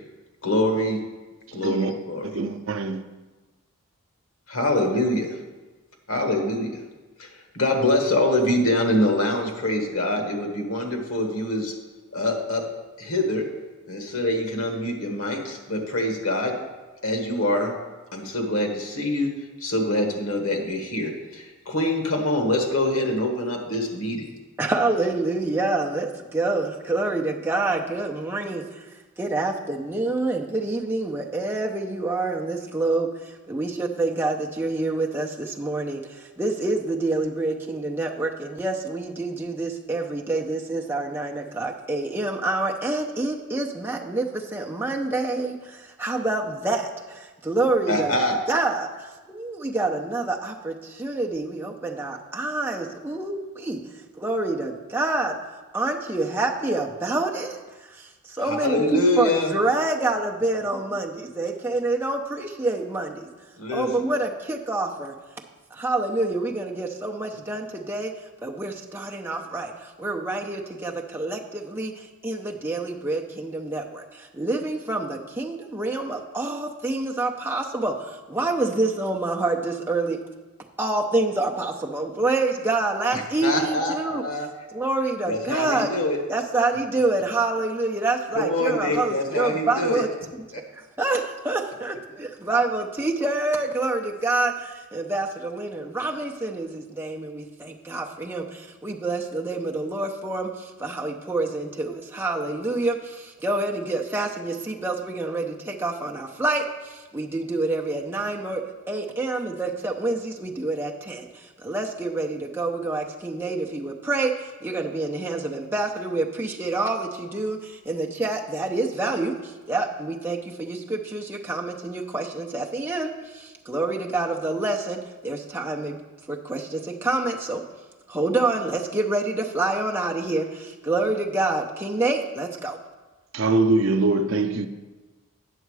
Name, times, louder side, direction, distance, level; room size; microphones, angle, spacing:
voice 1, 0.4-1.0 1.5-2.3 4.5-5.4 6.1-6.8 7.2-7.3 7.5-11.7 12.1-12.6 13.0-13.4 13.8-16.5 17.0-17.7 18.1-19.3 19.6-24.3 47.9-48.3 58.4-59.5 63.6-63.9 83.1-84.5 85.3-86.2 88.3-90.0, left 1 dB, 85° left, 1.4 m, -24 dB
voice 2, 1.5-1.9 2.2-3.0 133.3-134.7, right 2 dB, 70° right, 0.5 m, -23 dB
voice 3, 24.6-28.9 29.2-48.1 48.5-53.9 54.2-63.3 63.7-65.1 65.7-68.1 68.4-80.2 80.8-84.2 84.7-85.9 86.3-90.4 91.0-126.0 126.3-127.6 128.1-132.8, right 2 dB, 10° right, 0.6 m, -27 dB
9.1 x 6.4 x 4.8 m
head